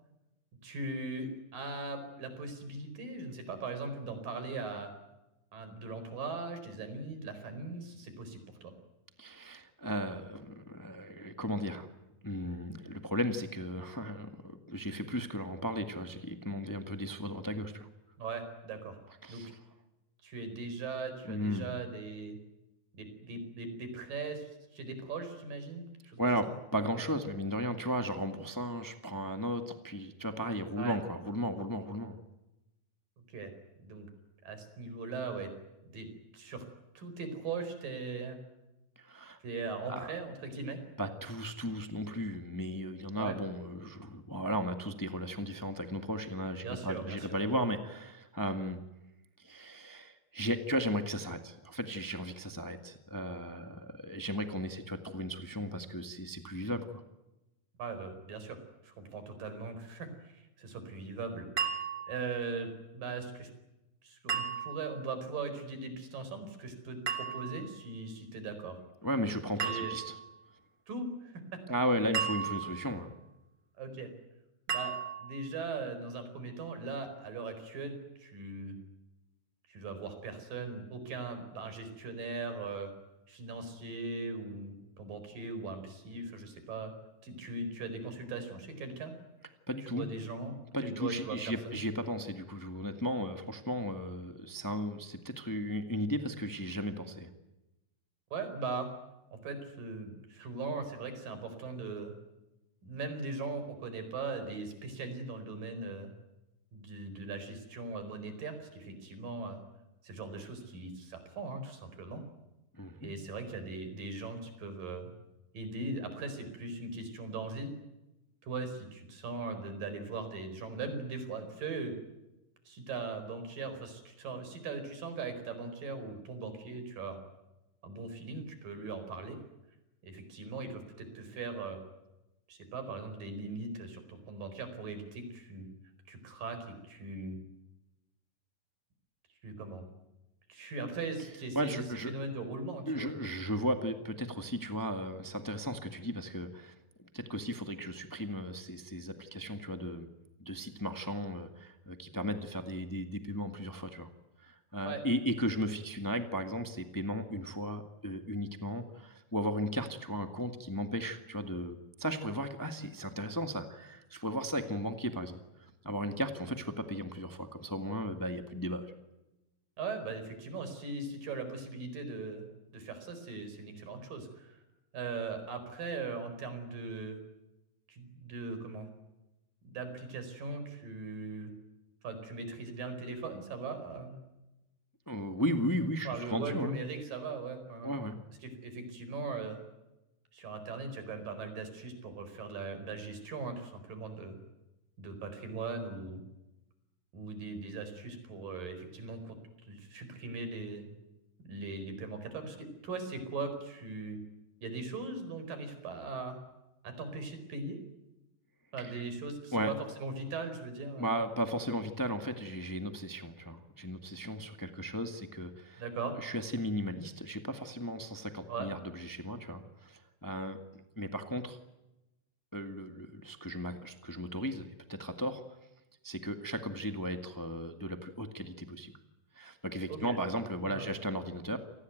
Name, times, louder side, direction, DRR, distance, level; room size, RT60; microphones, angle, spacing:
voice 1, 0.6-4.9 5.5-8.7 18.2-19.0 19.3-19.4 20.2-22.4 22.9-26.5 30.8-31.0 33.3-33.5 33.8-34.1 34.4-35.5 35.9-36.6 36.9-38.4 39.4-40.8 43.1-43.4 46.6-47.4 57.8-58.6 58.8-61.8 62.1-63.5 64.0-68.8 69.6-69.9 70.9-71.4 72.1-72.2 73.8-74.1 74.7-74.9 75.2-78.8 79.7-82.9 83.3-86.9 87.2-89.1 89.8-90.5 90.8-91.8 98.3-98.9 99.3-102.1 102.8-106.1 106.7-109.6 110.0-112.2 113.0-115.1 115.5-117.7 118.4-122.0 122.7-127.2 127.8-129.4 130.0-131.8 132.5-135.7 136.1-137.4 139.4-139.8 140.5-143.1 154.8-155.0 169.8-174.6 174.9-177.2 177.9-178.9 179.6-181.5 182.0-184.2 186.0-187.9 188.4-189.6 190.3-194.4 195.0-196.2 197.1-199.4 199.6-200.9 201.4-204.2 204.6-206.4 206.8-207.8 208.7-211.2 215.8-216.1 218.5-218.7 229.9-230.2 230.7-231.0, right 3 dB, 70° right, 9 dB, 6.3 m, -39 dB
voice 2, 9.2-11.9 12.2-17.9 19.2-19.5 21.2-21.8 26.2-32.2 39.0-39.4 39.9-40.1 41.0-48.8 49.4-57.0 69.0-70.1 71.7-73.2 89.7-90.1 90.7-97.3 112.7-113.1 141.5-142.1 142.9-150.1 150.4-154.1 154.4-168.9 185.1-186.8 187.8-188.3 208.8-208.9 209.5-209.7 211.0-215.8 216.1-221.6 222.5-225.4 226.0-228.9 229.3-231.6, equal, 25° left, 7 dB, 0.4 m, -35 dB
sound 1, 61.6-62.3 64.3-65.0 67.1-67.7 69.6-70.3 72.1-73.0 74.7-75.4, right 7 dB, 40° right, 3.5 m, -35 dB
28.5 x 19.5 x 9.3 m, 0.97 s
omnidirectional pair, 4.0 m